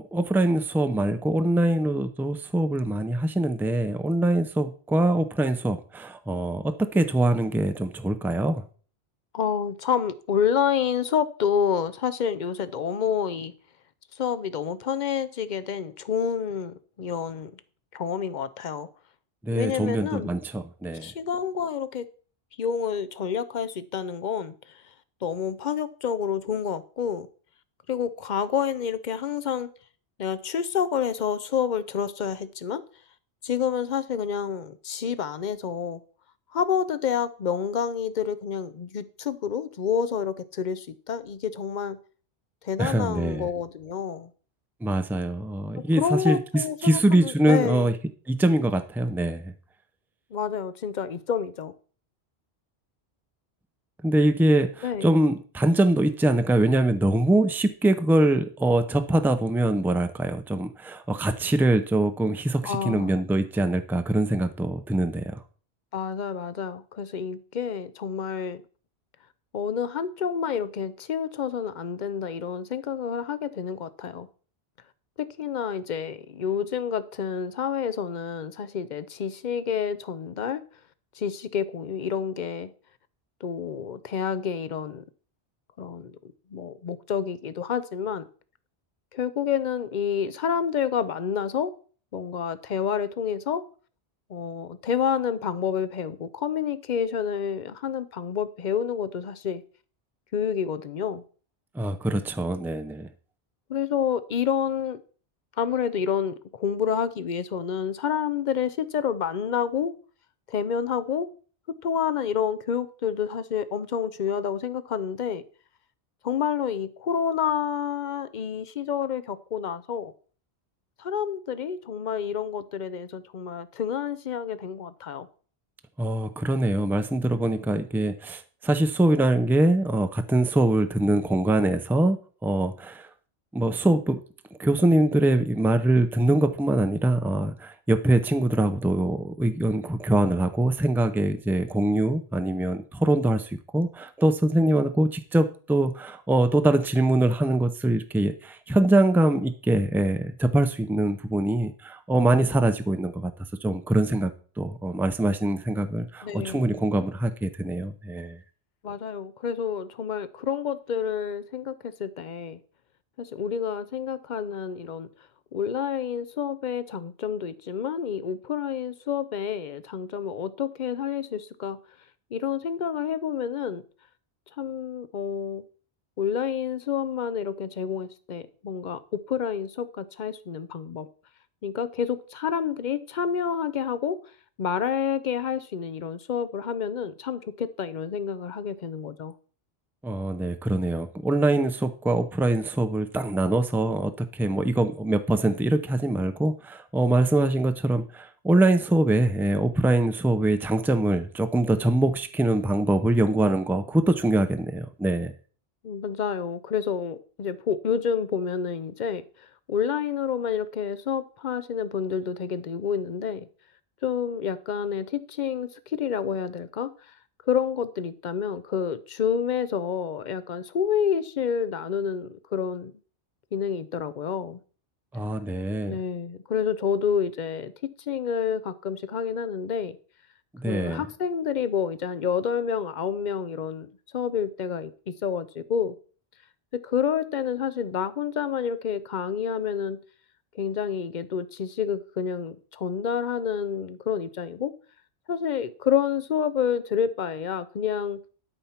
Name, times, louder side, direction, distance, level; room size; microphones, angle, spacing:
voice 1, 0.0-8.6 19.4-21.1 42.8-43.5 44.8-48.0 48.3-49.5 54.0-65.4 101.7-103.1 126.0-133.1 133.5-134.2 134.6-153.3 153.6-154.3 154.6-158.4 190.0-205.3 225.1-226.0 230.5-231.0, right 1 dB, 5° right, 0.4 m, -23 dB
voice 2, 9.3-13.5 14.1-17.5 17.9-18.9 19.5-20.3 21.0-22.1 22.6-24.5 25.2-27.3 27.9-29.7 30.2-32.8 33.4-36.0 36.5-42.0 42.6-44.3 46.0-47.9 50.3-51.7 54.8-55.1 62.6-63.2 65.9-68.6 69.5-74.3 75.2-80.6 81.2-82.7 83.4-85.0 85.8-86.2 86.5-88.2 89.1-91.7 92.1-93.6 94.3-99.6 100.3-101.2 103.7-105.0 105.6-109.9 110.5-111.3 111.8-115.4 116.2-120.1 121.0-125.3 156.2-156.8 158.8-162.6 163.2-165.1 165.5-171.8 172.3-173.8 174.6-175.6 176.2-181.1 181.6-184.2 184.6-189.3 205.8-209.2 209.7-213.5 214.0-216.9 217.5-222.9 223.5-224.6 225.9-227.7 228.1-230.0 230.6-233.9 234.1-235.9 236.8-240.0 240.5-244.7 245.3-248.2, left 8 dB, 50° left, 0.7 m, -28 dB
12.0 x 4.4 x 5.7 m
omnidirectional pair, 1.1 m